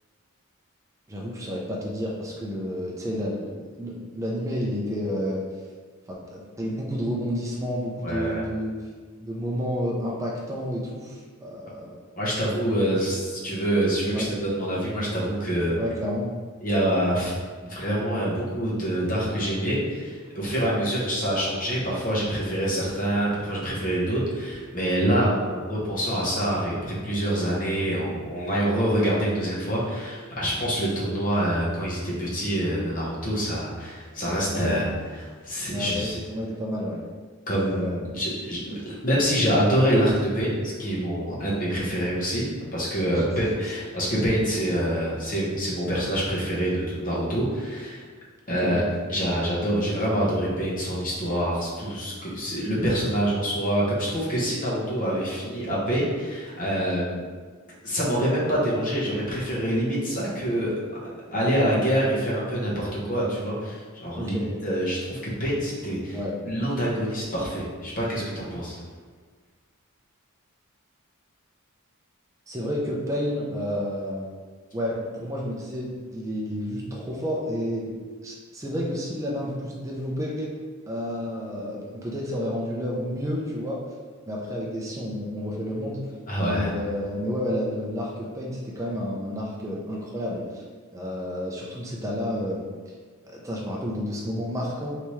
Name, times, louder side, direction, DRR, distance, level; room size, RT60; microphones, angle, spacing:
voice 1, 1.1-5.4 6.1-8.8 9.2-12.0 12.9-13.0 14.1-14.3 15.8-16.3 34.5-34.9 35.7-37.0 37.7-38.0 41.8-41.9 43.0-43.3 43.5-43.7 48.5-48.8 64.2-64.5 66.1-66.3 66.7-66.8 72.5-74.3 74.7-80.5 80.9-83.8 84.3-86.0 86.4-90.6 90.9-92.7 93.2-94.9, equal, 15° right, -3 dB, 0.4 m, -30 dB
voice 2, 8.0-8.4 12.2-15.7 16.6-17.3 17.6-34.8 35.4-36.1 37.5-48.0 48.5-48.8 49.1-57.2 57.8-60.7 61.3-64.4 64.6-66.2 66.4-68.8 86.3-86.7, equal, 40° left, -6 dB, 1.0 m, -26 dB
3.4 x 2.8 x 3.0 m, 1.5 s
head